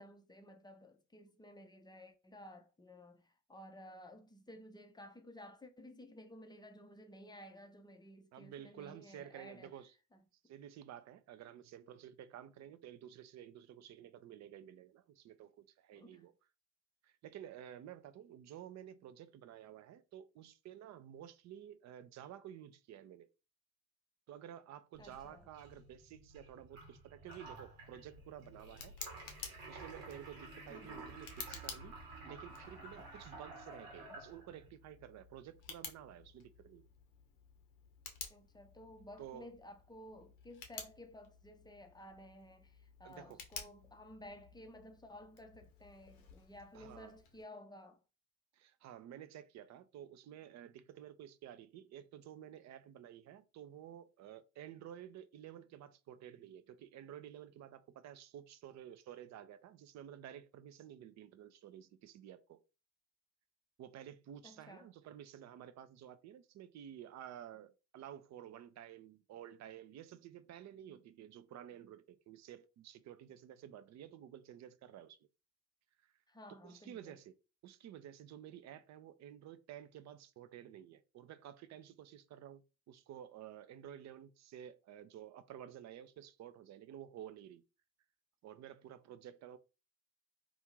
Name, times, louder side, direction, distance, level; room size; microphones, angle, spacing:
voice 1, 0.0-9.7 16.0-16.2 25.0-25.5 30.7-31.1 38.3-48.0 64.4-64.9 76.3-77.1, left 1 dB, 10° left, 0.5 m, -55 dB
voice 2, 8.3-9.9 10.4-16.3 17.0-23.3 24.3-28.9 29.7-31.9 32.3-36.9 39.2-39.5 43.0-43.4 46.7-47.2 48.5-62.6 63.8-75.2 76.0-76.1 76.6-77.4 77.6-87.6 88.4-89.6, right 10 dB, 45° right, 0.5 m, -52 dB
sound 1, 24.9-34.7, right 3 dB, 75° right, 1.0 m, -52 dB
Tick, 27.8-47.4, left 6 dB, 75° left, 0.8 m, -53 dB
2.5 x 2.4 x 3.0 m
figure-of-eight pair, 45°, 40 cm